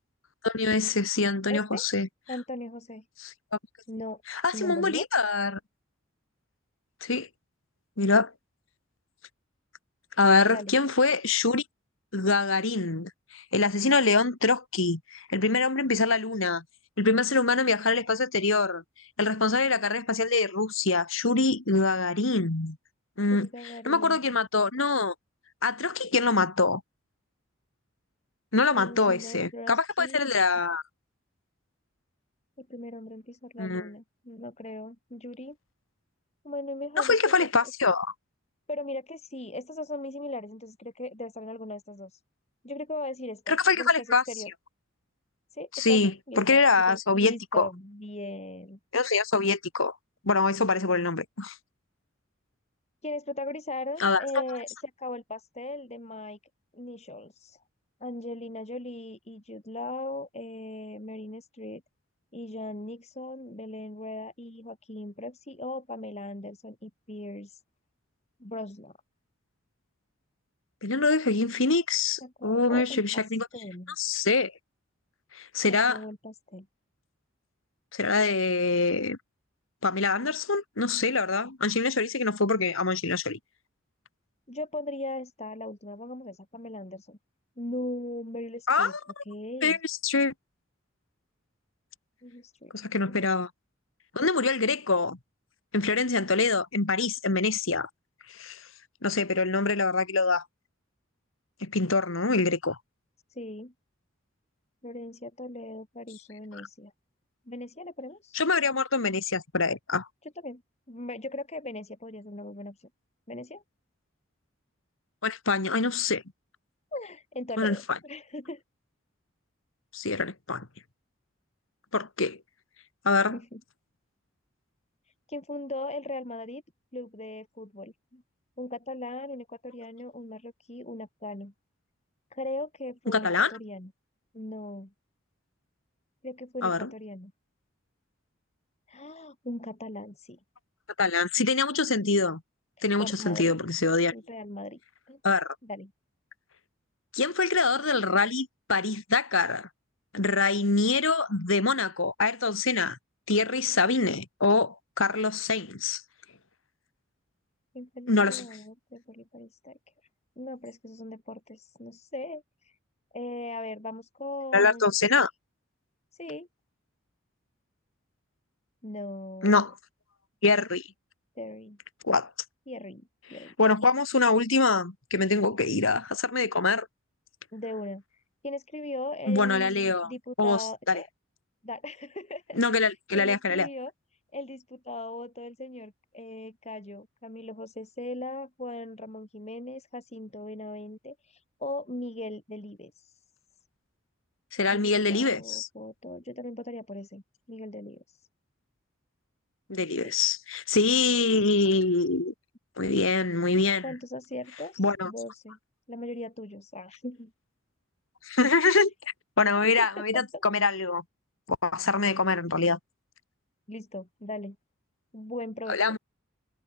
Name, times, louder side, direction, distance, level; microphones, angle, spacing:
voice 1, 0.4-2.1 3.2-3.6 4.3-5.6 7.0-7.3 8.0-8.3 10.2-11.6 12.1-16.6 17.0-18.8 19.2-22.8 23.2-25.1 25.6-26.8 28.5-30.8 33.6-33.9 37.0-38.1 43.5-44.2 45.7-47.7 48.9-49.9 50.3-51.5 54.0-54.2 70.8-73.5 74.0-74.5 75.3-76.0 77.9-79.2 79.8-83.4 88.7-89.2 89.6-90.3 92.7-93.5 94.1-95.2 95.7-97.9 98.3-98.6 99.0-100.4 101.6-102.8 108.3-110.1 115.2-116.2 117.6-118.0 119.9-120.7 121.9-122.4 123.1-123.4 133.1-133.5 136.6-136.9 141.0-142.4 142.8-144.1 145.2-145.6 147.1-149.7 150.1-153.0 153.3-156.0 158.1-158.5 164.5-165.3 169.4-169.7 170.4-170.9 172.0-172.3 173.6-176.9 179.3-180.1 180.4-181.0 182.6-183.7 194.5-195.7 199.7-202.3 202.8-203.8 204.8-205.1 208.3-208.9 209.4-211.0 211.6-212.8 215.7-216.0, left 4 dB, 85° left, 1.9 m, -25 dB
voice 2, 1.5-1.8 2.3-3.1 3.9-4.2 4.5-5.1 10.5-10.8 23.3-24.2 28.7-30.2 32.6-35.6 36.4-37.5 38.7-42.2 42.6-44.5 45.5-46.6 46.9-48.8 53.0-56.4 56.7-57.6 58.0-61.8 62.3-67.6 68.4-68.9 72.2-73.2 73.5-74.0 75.7-76.7 84.5-87.2 87.6-88.9 89.3-89.8 92.2-92.7 93.2-93.3 103.3-103.7 104.8-106.9 107.5-108.4 110.2-110.6 110.9-112.9 113.3-113.6 116.9-118.6 123.3-123.6 125.1-126.6 126.9-128.2 128.6-131.5 132.3-133.9 134.3-134.9 136.2-137.3 138.9-140.4 143.0-143.5 144.1-144.8 145.1-145.2 145.6-145.9 157.7-159.8 160.4-162.8 163.1-164.9 166.1-166.5 168.8-169.7 171.4-171.8 172.7-173.6 177.5-181.1 181.6-183.9 184.3-193.2 194.7-197.2 197.5-198.3 200.0-200.1 203.8-205.6 205.9-207.3 209.4-209.5 209.8-210.4 213.7-214.6 215.1-216.0, left 2 dB, 35° left, 2.1 m, -39 dB
head